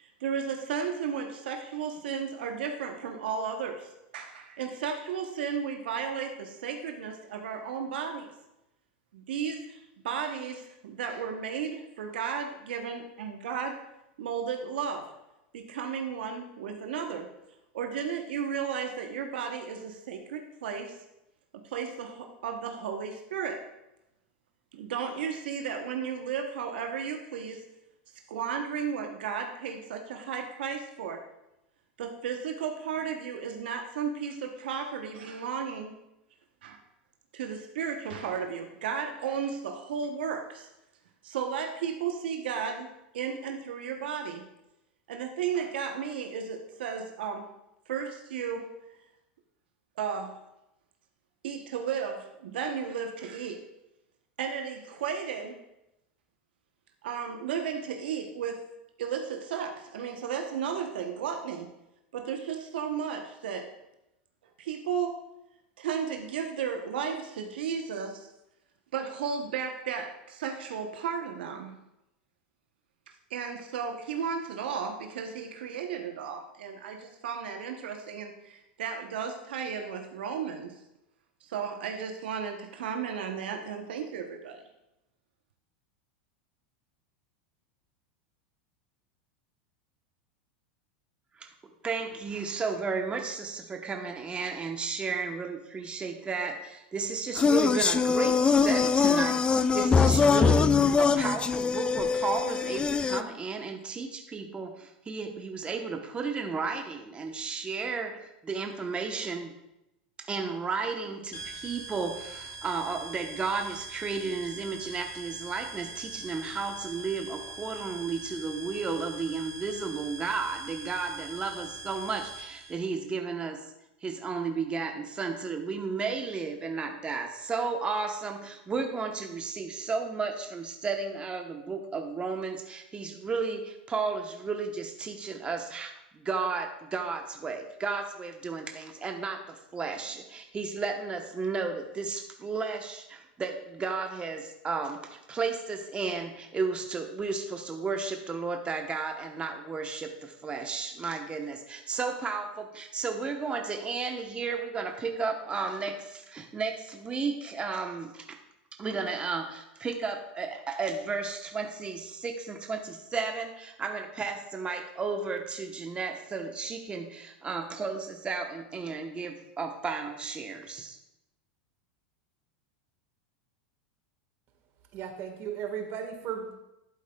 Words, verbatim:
There is a sense in which sexual sins are different from all others. In sexual sin, we violate the sacredness of our own bodies. These bodies that were made for God-given and God-molded love, becoming one with another. Or didn't you realize that your body is a sacred place, a place of the Holy Spirit? Don't you see that when you live however you please, squandering what God paid such a high price for? The physical part of you is not some piece of property belonging to the spiritual part of you. God owns the whole works. So let people see God in and through your body. And the thing that got me is it says, um, first you uh, eat to live, then you live to eat. And it equated um, living to eat with illicit sex. I mean, so that's another thing, gluttony. But there's just so much that people tend to give their lives to Jesus, but hold back that sexual part of them. And so he wants it all because he created it all. And I just found that interesting, and that does tie in with Romans. So I just wanted to comment on that, and thank you, everybody. Thank you so very much, sister, for coming in and sharing. Really appreciate that. This has just really been a great session tonight. It's really a powerful book where Paul is able to come in and teach people. He, he was able to put it in writing and share the information in writing to people uh, that God has created in his image and after his likeness, teaching them how to live accordingly to the will of the invisible God, the God that loves us so much that he has given us his only begotten son so that we may live and not die. So awesome. We're going to receive so much from studying out of the book of Romans. He's really, Paul is really just teaching us God, God's way, God's way of doing things and not the flesh. He's letting us know that this flesh that God has um, placed us in, it was to, we were supposed to worship the Lord thy God and not worship the flesh. My goodness, so powerful. So we're going to end here. We're going to pick up um, next next week. Um, we're going to uh, pick up at, at verse twenty-six and twenty-seven. I'm going to pass the mic over to Jeanette so that she can uh, close us out and, and, you know, and give uh, final shares. Yeah, thank you everybody for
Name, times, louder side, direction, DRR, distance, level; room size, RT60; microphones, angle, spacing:
voice 1, 0.0-8.3 9.1-13.8 14.2-15.1 15.5-17.3 17.7-20.9 21.6-23.6 24.7-27.6 28.3-31.2 32.0-35.9 36.6-36.8 37.3-40.7 41.2-42.9 43.1-44.5 45.1-47.5 47.9-48.7 50.0-50.4 51.4-53.7 54.4-55.6 57.0-58.7 59.0-61.7 62.1-63.7 64.6-65.2 65.8-68.3 68.9-71.7 73.3-80.8 81.4-84.6, right 7 dB, 75° right, 4 dB, 0.8 m, -34 dB
voice 2, 91.4-108.2 108.4-109.5 110.3-123.6 124.0-158.4 158.8-171.0, right 4 dB, 20° right, 4 dB, 0.9 m, -33 dB
sound 1, 97.4-103.2, left 5 dB, 20° left, 0.3 m, -23 dB
sound 2, 111.3-122.7, right 4 dB, 40° left, 3.2 m, -43 dB
voice 3, 174.9-176.6, right 8 dB, 45° right, 5 dB, 1.5 m, -35 dB
11.5 x 8.3 x 2.3 m, 0.89 s
hypercardioid pair, 100°, 5 cm